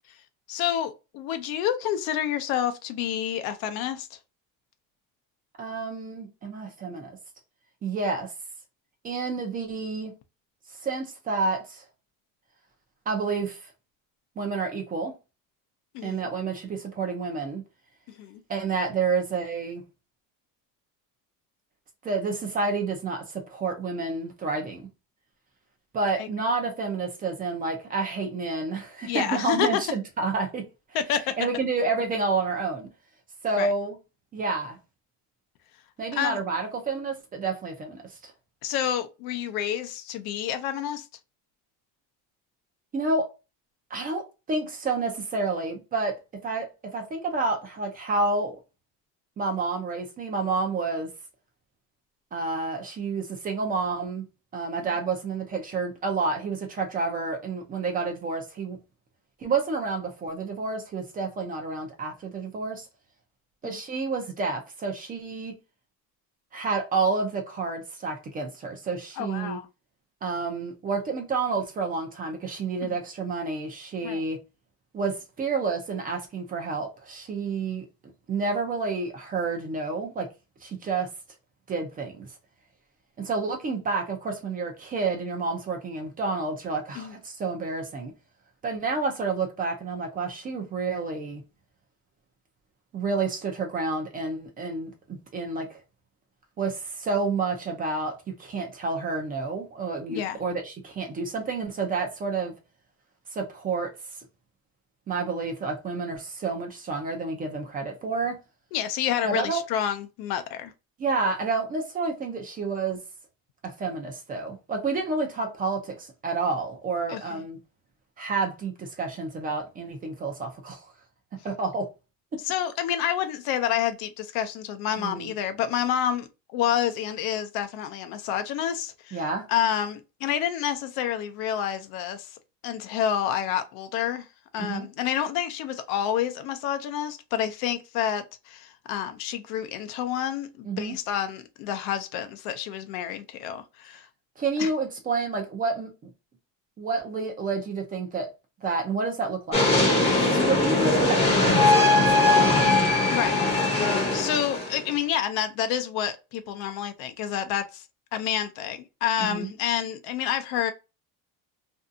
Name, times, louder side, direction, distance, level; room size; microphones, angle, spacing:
voice 1, 0.5-4.2 15.9-16.2 18.2-18.4 26.2-26.3 29.0-29.8 30.9-31.4 33.6-33.7 36.2-36.4 38.6-41.1 69.2-69.7 72.8-73.0 74.0-74.2 87.0-87.1 100.1-100.4 108.7-110.7 117.1-117.4 122.4-129.2 129.5-132.4 132.6-134.3 134.5-144.1 144.6-144.7 150.1-150.5 153.1-153.3 153.9-157.8 158.1-160.7, left 10 dB, 70° left, 0.6 m, -28 dB
voice 2, 5.6-7.2 7.8-8.3 9.0-10.1 10.8-11.8 13.1-13.7 14.4-15.1 16.0-17.6 18.5-19.8 22.0-24.9 25.9-30.6 31.4-32.9 33.4-34.0 34.3-34.8 36.0-38.3 42.9-43.3 43.9-46.2 46.4-48.6 49.4-51.1 52.3-54.2 54.5-58.8 59.4-62.9 63.6-65.5 66.5-69.6 70.2-74.4 74.9-77.8 78.3-80.3 80.6-81.1 81.7-82.3 83.2-88.1 88.6-91.4 92.9-95.8 96.6-102.5 103.3-104.3 105.1-108.4 109.2-109.6 111.0-113.0 113.6-117.6 118.2-120.9 121.4-121.9 125.0-125.3 129.1-129.4 134.6-134.9 140.6-141.0 144.4-146.1 146.8-148.3 148.6-149.8 150.2-152.8 159.2-159.5, right 4 dB, 25° right, 0.4 m, -29 dB
sound 1, 149.5-155.0, left 2 dB, 15° left, 0.7 m, -21 dB
2.6 x 2.3 x 2.5 m
cardioid pair, 155°, 38 cm